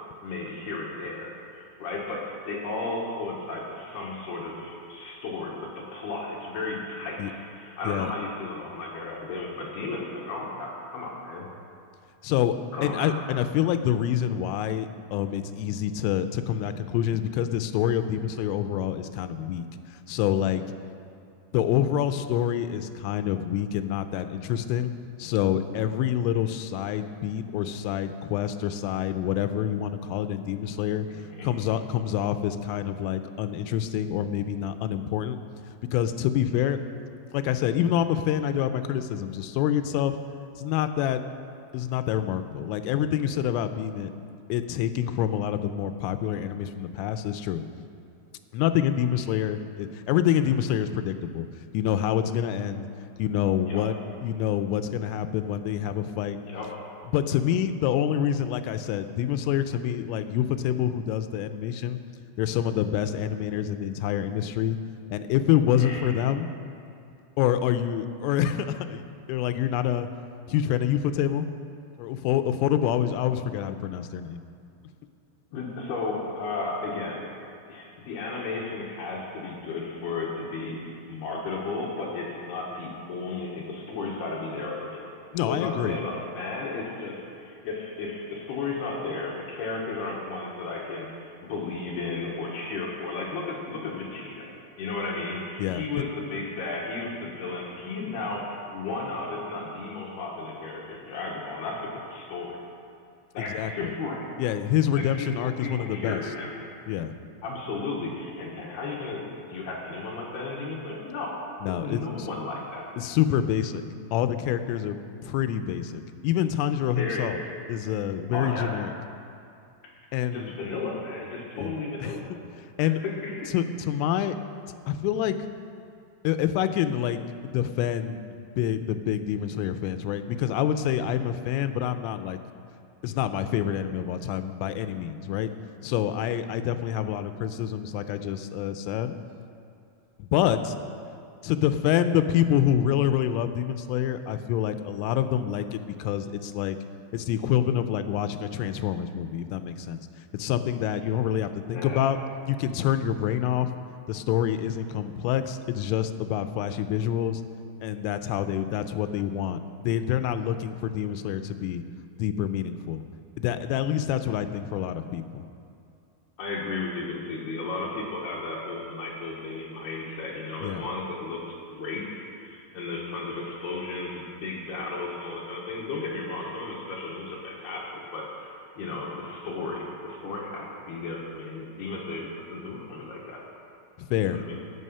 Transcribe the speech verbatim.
maybe here and there, right? But they all coincide with some sort of story, with the plot. It's very tight. I don't yeah. know how you feel about Nightmare Epidemic, but Demons, oh my God, come on, man. So, and I and I feel like the reason why um, it's easy to to come to that conclusion is because the story of Demon Slayer overall is kind of weak. So like, the overall story is kind of weak and not that interesting. So every little side beat or side quest or side whatever you want to call it in Demon Slayer comes off comes off as kind of like uninteresting or maybe not unimportant. Because to be fair, like I said, even though I'm a fan, I do have my criticisms. The story itself, it's not that it's not that remarkable. Like everything you said about being it, it taking from a lot of the more popular animes from the past is true. Nothing in Demon Slayer, it, everything in Demon Slayer is predictable. You know how it's gonna end. You know yeah. what you know what's gonna happen when they have a fight. Yeah. But to me, the only reason, like I said, Demon Slayer to me, like Ufotable, who does the animation, they're some of the best animators in the entire industry. And if it wasn't for them, or are you, or you're like you're not a huge fan of Ufotable or Ufotable, I always I always forget how to pronounce their name. So uh, again. The animation has to be good for it to be marketable, but it's not the only thing. The story's got to be there. No, I agree. And it's just, if, if the story's not there, the characters aren't ones that I can believe in or cheer for. Like, look at look at Vegeta. You know what I mean? Yeah. He was the big bad. He was the villain. He's now one of, if not the most popular character in Dragon Ball. And that's a good story. That's exactly. Yeah, his redemption arc is one of the best. Yeah. Absolutely. And how you gonna do you have anyone like that in Demon Slayer? No. No, it's no one like that. It's super basic. All the characters are pretty basic. Even Tanjiro himself is uh, very oh, yeah. generic. And just vanilla, man. Just totally vanilla. And to to my I feel like if I can like defend big the big Demon Slayer fans, right? Because I would say I'm a fan, but I'm not like it's not my favorite anime of all time by any means, right? So I, I definitely have a lot of criticisms, like I just uh, said. But to defend the people who really, really love Demon Slayer, I feel like a lot of them like it because it's like, it's the equivalent of like watching a Transformers movie, if that makes sense. It's something that you don't really have to think about. You can turn your brain off. The story isn't complex. It's just about flashy visuals, and that's how they, that's what they want. They, they're not looking for Demon Slayer to be deeper, meaningful. That, that at least that's what I think for a lot of people. I agree with you completely. A lot of people have that whole Michael Bay mindset, you know, yeah. as long as it looks great and there's tons of explosions, big battles, and all that kind of things. Don't get me wrong, some of the special moves are fantastic, but you know, the story, the story has to be there. I mean, Demon Slayer doesn't do something like that. Fair. You know what I mean?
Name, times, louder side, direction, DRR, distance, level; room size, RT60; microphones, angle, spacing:
voice 1, 0.2-5.6 5.9-11.5 12.7-13.1 31.1-31.5 53.6-53.8 56.4-56.7 65.8-66.1 75.5-77.2 77.7-85.0 85.4-94.5 94.8-102.6 103.3-104.3 105.0-106.5 107.4-109.2 109.5-111.4 111.8-112.8 116.9-117.5 118.3-118.8 120.3-122.3 122.8-122.9 123.2-123.5 151.5-152.2 166.4-183.4 184.2-184.6, left 3 dB, 65° left, -3 dB, 3.0 m, -34 dB
voice 2, 12.2-12.6 12.8-19.7 20.1-20.6 21.5-24.9 25.2-31.1 31.4-35.4 35.9-36.8 37.3-40.2 40.6-41.2 41.7-44.1 44.5-47.6 48.5-51.5 51.7-52.9 53.2-54.0 54.2-56.4 57.1-62.0 62.4-64.8 65.1-66.5 67.4-69.0 69.3-70.1 70.5-71.5 72.0-74.4 85.3-86.0 95.6-95.8 103.5-103.9 104.4-106.2 106.9-107.1 111.6-112.3 113.0-113.8 114.1-117.4 117.7-118.9 120.1-120.5 121.6-122.3 122.8-123.0 123.5-124.4 124.9-125.4 126.2-128.2 128.6-132.4 133.0-135.5 135.8-139.1 140.2-140.8 141.4-146.8 147.1-150.0 150.3-152.2 152.5-153.7 154.1-157.4 157.8-161.8 162.2-163.0 163.4-165.4 170.6-170.8 184.0-184.4, left 10 dB, 85° left, 10 dB, 3.2 m, -27 dB
17.5 x 9.0 x 5.5 m, 2.5 s
omnidirectional pair, 5.7 m